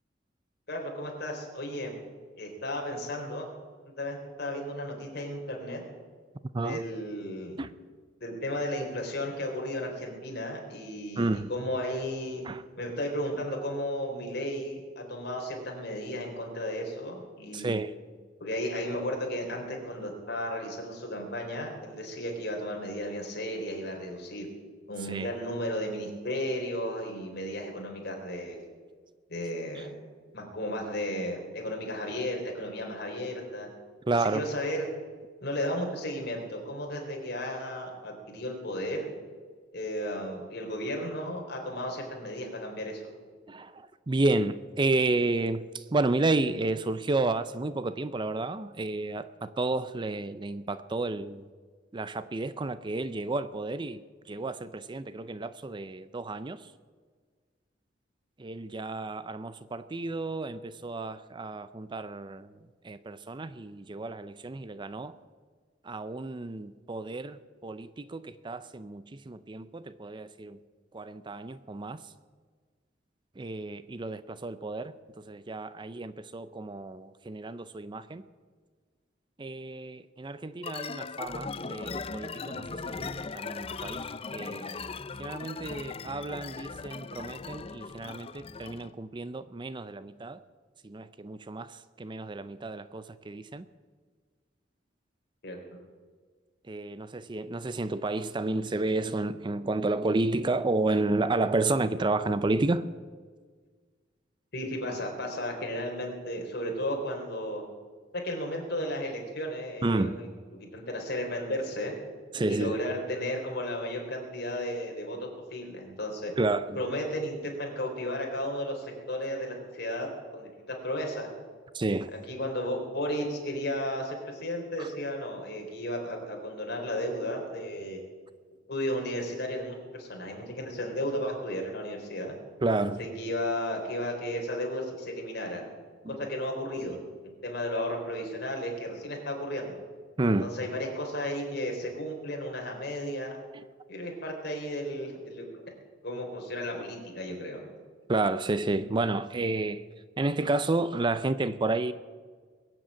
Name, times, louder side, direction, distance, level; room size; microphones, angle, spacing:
voice 1, 0.7-1.9 2.4-3.5 4.0-5.8 6.6-7.6 8.2-12.4 12.8-17.8 18.4-24.5 24.9-28.6 29.3-29.9 30.3-33.7 34.2-34.9 35.4-39.1 39.7-43.1 95.4-95.6 104.5-107.6 108.1-111.9 112.5-116.3 116.8-121.3 122.1-128.0 128.7-132.3 133.0-135.6 136.1-139.8 140.2-143.4 143.9-145.5 146.0-147.6, equal, 60° left, 3.8 m, -34 dB
voice 2, 11.2-11.5 12.5-12.6 17.5-17.9 25.0-25.3 34.1-34.5 43.5-51.5 51.9-56.6 58.4-62.5 62.8-65.1 65.8-70.6 70.9-72.0 73.4-78.2 79.4-84.0 84.3-84.9 85.2-90.4 90.8-93.7 96.7-102.9 109.8-110.2 112.3-112.8 116.4-116.8 121.7-122.1 124.8-124.9 132.6-133.0 136.0-136.2 140.2-140.6 143.5-143.6 148.1-149.8 150.2-151.9, right 2 dB, 25° right, 0.5 m, -31 dB
tabla variable harms, 80.6-88.9, left 4 dB, 30° left, 0.5 m, -39 dB
21.5 x 7.7 x 8.6 m
head